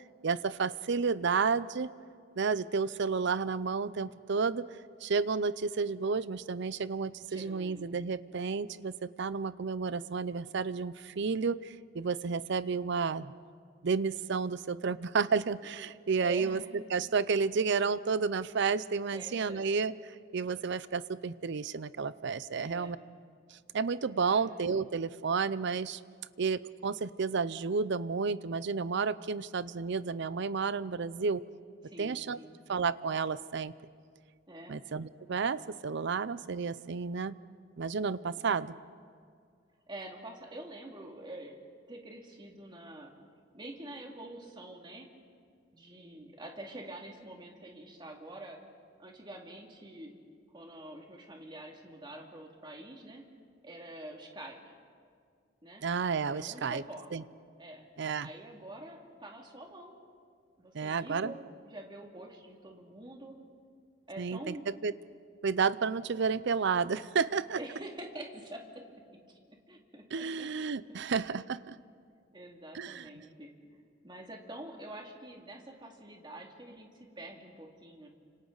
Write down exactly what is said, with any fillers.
E essa facilidade, né, de ter o celular na mão o tempo todo, chegam notícias boas, mas também chegam notícias ruins e, Sim. de repente, você tá numa comemoração, aniversário de um filho, e você recebe uma demissão do seu trabalho, e aí você É. gastou aquele dinheirão todo na festa, imagina É. aí, e você vai ficar super triste naquela festa. É realme É. é muito bom ter Ai. o telefone, mas e com certeza ajuda muito. Imagina, eu moro aqui nos Estados Unidos, a minha mãe mora no Brasil, eu tenho a Sim, chance sim. de falar com ela sempre, mas se eu É. não tivesse o celular não seria assim, né. Imagina no passado. É, no passa eu lembro, eh, ter crescido na meio que na evolução, né, de até chegar nesse momento que a gente tá agora. Antigamente, quando os meus familiares se mudaram pra outro país, né, era o Skype, né, Ah, é, o a única Skype, sim. forma. É. É. Aí agora tá na sua mão. É, Você agora liga, já vê o rosto de todo mundo. É Sim, tem que ter tão cui cuidado pra não te verem pelada. Exatamente. Exatamente. Mas é tão eu acho que nessa facilidade que a gente se perde um pouquinho.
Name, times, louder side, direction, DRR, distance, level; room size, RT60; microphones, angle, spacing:
voice 1, 0.2-1.9 2.4-4.7 5.0-13.3 13.8-16.6 16.9-19.9 20.3-23.0 23.5-26.0 26.4-31.4 32.0-32.4 32.7-33.7 34.7-37.4 37.8-38.7 55.8-56.8 57.1-57.2 58.0-58.3 60.7-61.3 64.2-64.9 65.4-67.6 70.1-71.8 72.7-73.1, right 5 dB, 65° right, 16 dB, 0.6 m, -31 dB
voice 2, 7.3-8.0 16.2-16.8 19.1-19.7 22.6-23.0 24.2-24.5 31.8-32.6 34.5-34.8 38.4-38.7 39.9-41.6 41.9-43.1 43.5-45.1 45.7-48.6 49.0-50.1 50.5-53.2 53.6-54.7 55.6-55.8 56.2-57.3 57.6-57.9 58.2-60.0 60.6-63.3 64.1-64.7 67.6-69.2 69.7-71.0 72.3-73.5 74.0-78.1, right 1 dB, 25° right, 1 dB, 2.4 m, -46 dB
30.0 x 26.5 x 4.0 m, 2.2 s
head